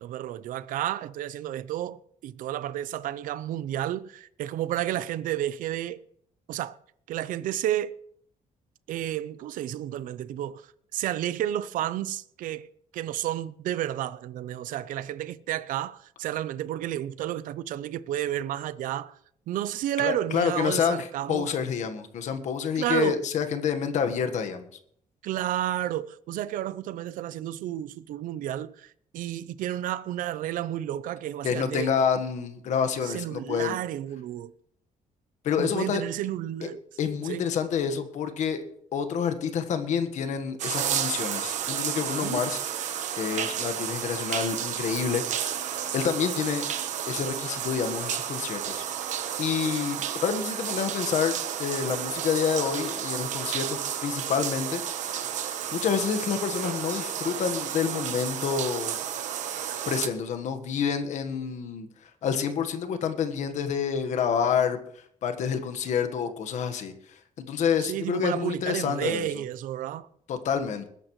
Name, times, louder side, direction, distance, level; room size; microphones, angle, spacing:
voice 1, 0.0-6.0 6.5-6.8 7.1-8.0 8.9-12.7 12.9-19.2 19.5-21.5 22.8-23.2 25.2-31.9 33.0-34.5 35.6-36.8 37.2-37.5 42.2-42.5 67.8-70.1, right 12 dB, 85° right, 0.6 m, -31 dB
voice 2, 20.0-24.7 31.4-33.8 35.4-36.0 36.6-36.7 37.0-38.6 38.9-42.6 42.9-45.6 45.9-46.7 47.1-48.8 49.4-55.4 55.7-59.0 59.8-69.3 70.3-70.9, left 7 dB, 65° left, 1.5 m, -28 dB
sound 1, 40.6-60.1, right 9 dB, 65° right, 1.1 m, -32 dB
20.5 x 11.5 x 3.2 m
cardioid pair, 175°, 13 cm